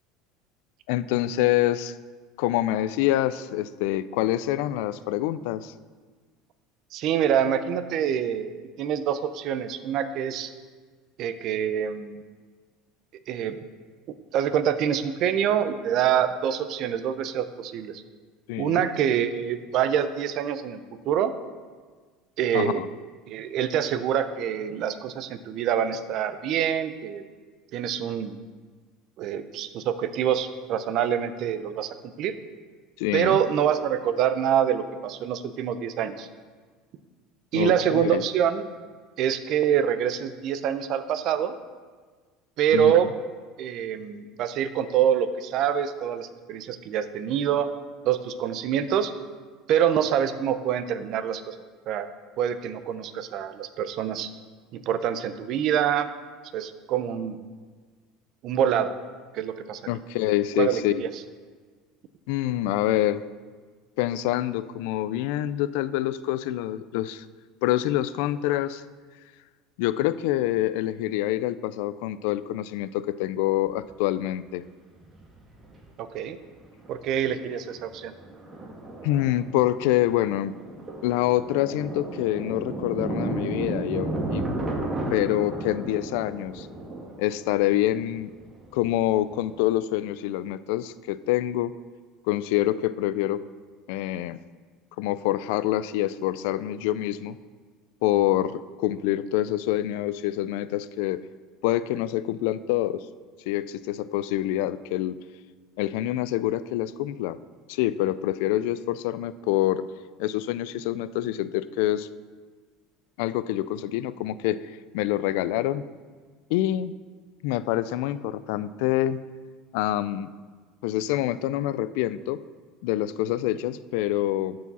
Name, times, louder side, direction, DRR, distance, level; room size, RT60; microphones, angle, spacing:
voice 1, 0.9-1.9 2.4-5.7 18.5-18.9 22.5-22.9 33.0-33.4 37.5-38.2 42.7-42.9 59.9-61.0 62.3-63.2 64.0-67.2 67.6-68.8 69.8-74.6 79.0-80.5 81.0-84.4 85.1-86.7 87.2-88.3 88.7-91.7 92.3-93.4 93.9-94.4 95.0-97.4 98.0-101.2 101.6-103.0 103.5-105.2 105.8-107.4 107.7-109.9 110.2-112.1 113.2-115.8 116.5-116.9 117.4-119.2 119.7-120.3 120.8-122.4 122.8-124.6, left 14 dB, 75° left, 16 dB, 0.3 m, -26 dB
voice 2, 6.9-10.5 11.2-12.2 13.3-13.6 14.3-18.0 18.6-20.8 21.0-21.3 22.4-22.8 23.3-27.2 27.7-28.4 29.2-31.9 32.2-32.3 33.1-36.3 37.5-38.6 39.2-41.5 42.6-43.1 43.6-47.7 48.1-49.1 49.7-51.5 51.9-52.1 52.4-54.3 54.7-56.1 56.5-57.4 58.4-58.9 59.3-59.8 60.6-61.1 76.0-76.4 76.9-78.1, right 9 dB, 50° right, 12 dB, 0.5 m, -25 dB
Thunder, 73.6-73.7 75.0-75.8 76.1-76.2 76.6-76.9 77.2-89.6, right 2 dB, 20° right, 1.5 m, -34 dB
13.0 x 4.7 x 4.1 m, 1.5 s
cardioid pair, 145°, 0 cm